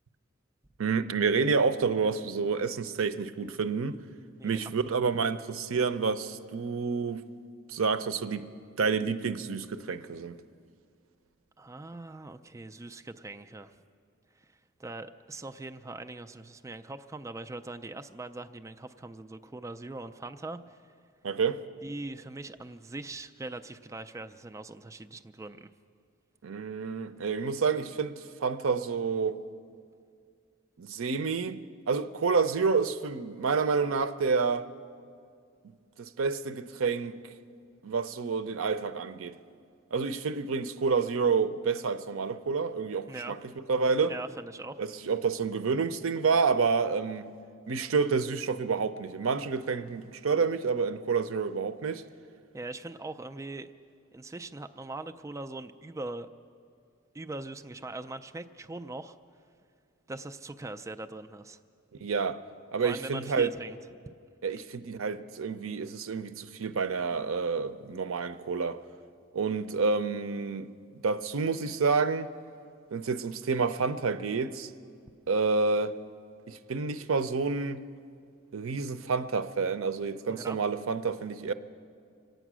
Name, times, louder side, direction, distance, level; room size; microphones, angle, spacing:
voice 1, 0.8-4.0 4.4-7.2 7.7-8.4 8.8-10.4 21.2-21.6 26.4-29.4 30.8-31.6 31.9-34.7 36.0-37.2 37.8-39.3 39.9-44.1 44.8-47.3 47.7-52.0 62.0-62.4 62.7-63.5 64.4-68.8 69.3-72.3 72.9-74.7 75.3-76.0 76.5-77.8 78.5-81.5, right 5 dB, 85° right, 0.6 m, -29 dB
voice 2, 11.6-13.7 14.8-20.8 21.8-25.7 43.1-43.3 44.1-44.8 52.5-53.7 54.1-56.3 57.1-59.2 60.1-61.6 62.8-63.8 80.3-80.6, right 2 dB, 15° right, 0.3 m, -41 dB
24.0 x 9.1 x 6.1 m
head